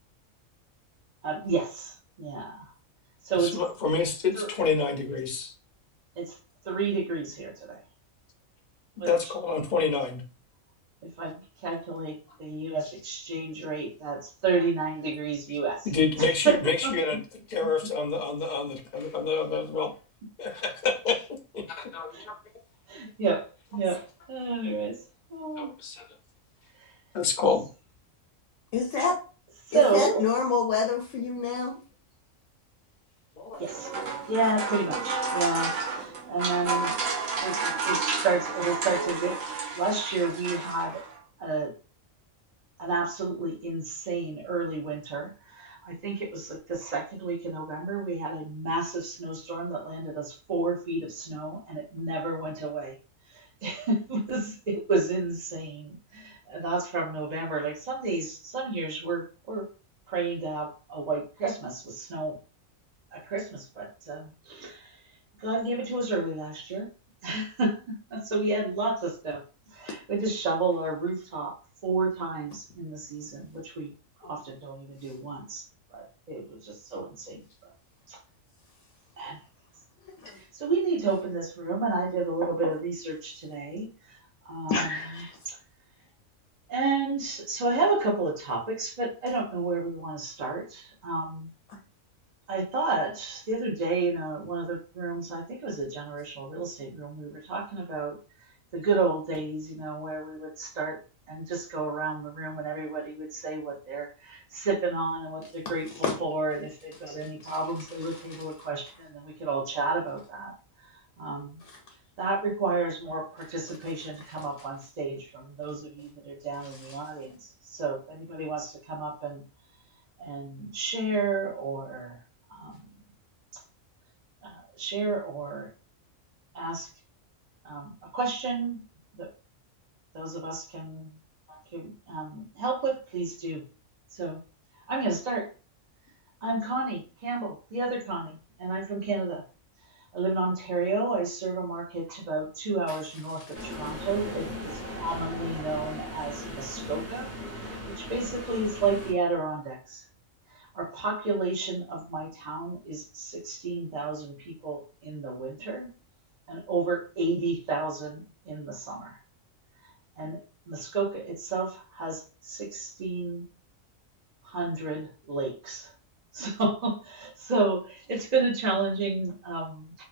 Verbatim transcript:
Uh, yes, yeah. So it's, for me, it's, it's twenty-nine degrees. It's three degrees here today. That's cold on twenty-nine. If I calculate the U S exchange rate, that's thirty-nine degrees U S. Did make sure make sure you get a tariff on the on the on the on the, on the as well. Yeah, yeah. Anyways, oh. That's cool. Is that so, is that normal weather for you now? Yes. Yeah, pretty much. Yeah, and then it, it starts. It'll start to get. Last year we had a, an absolutely insane early winter. I think it was like the second week in November, we had a massive snowstorm that landed us four feet of snow and it never went away. It was, it was insane. And that's from November. Like some days, some years we're, we're praying to have a white Christmas with snow at Christmas, but uh, God gave it to us early last year. So we had lots of snow. We just shoveled our rooftop four times in the season, which we often don't even do once, but it was just so insane. So we need to open this room, and I did a little bit of research today. Um, and so I have a couple of topics, but I don't know where we want to start. Um, I thought the other day in a, one of the rooms, I think it was a generational real estate room, we were talking about the good old days, you know, where we would start and just go around the room and everybody would say what they're sipping on and what they're grateful for, and if they've got any problems they would table a question and then we could all chat about that. Um, that requires more participation to come up on stage from those of you that are down in the audience. So if anybody wants to come up and and share or um, uh, share or ask um, a question that those of us can, can um, help with, please do. So I'm going to start. I'm Connie Campbell, the other Connie, and I'm from Canada. I live in Ontario. I serve a market about two hours north of Toronto. It is commonly known as Muskoka, which basically is like the Adirondacks. Our population of my town is sixteen thousand people in the winter and over eighty thousand in the summer. And Muskoka itself has sixteen hundred lakes. So, so it's been a challenging um,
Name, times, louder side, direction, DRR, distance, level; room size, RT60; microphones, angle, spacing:
voice 1, 1.2-2.7 3.2-3.6 4.3-4.5 6.2-6.4 6.6-7.8 9.0-9.3 11.0-15.9 16.2-17.2 17.6-17.7 22.1-22.3 22.9-25.0 25.3-25.7 26.8-26.9 29.7-30.3 33.6-33.9 34.3-37.0 37.4-41.0 41.4-41.7 42.8-53.0 53.3-59.7 60.1-62.4 63.1-65.0 65.4-66.9 67.2-69.4 69.7-71.5 71.8-73.9 74.2-75.7 75.9-77.4 78.1-78.2 79.2-79.4 80.3-84.2 84.4-85.6 86.7-91.5 92.5-98.2 98.7-101.0 101.3-110.5 110.9-111.6 112.2-119.4 120.2-122.2 122.5-122.9 124.4-125.7 126.5-126.9 127.6-128.8 129.1-129.3 130.1-131.2 131.7-133.6 134.1-134.4 134.9-135.5 136.4-139.4 140.1-150.0 150.5-155.9 156.5-159.2 160.2-160.4 160.7-163.4 164.4-165.9 166.3-170.0, right 3 dB, 35° right, -2 dB, 0.8 m, -31 dB
voice 2, 3.4-5.5 9.0-10.2 15.9-17.2 17.5-19.9 20.4-21.3 21.5-22.3 25.6-26.0 27.1-27.6 33.4-33.6, left 4 dB, 45° left, 2 dB, 0.6 m, -28 dB
voice 3, 28.7-29.1 29.7-31.8 80.2-80.4 84.7-85.4 91.7-91.8 106.0-106.1 107.1-107.2 107.4-107.6 108.1-108.2 116.7-116.8 131.5-131.6 142.9-143.0, left 5 dB, 70° left, 1 dB, 0.9 m, -28 dB
sound 1, 33.5-41.2, right 4 dB, 75° right, 1.1 m, -31 dB
sound 2, 143.5-149.1, left 1 dB, 15° right, 0.6 m, -38 dB
2.7 x 2.5 x 2.5 m, 0.34 s
omnidirectional pair, 1.4 m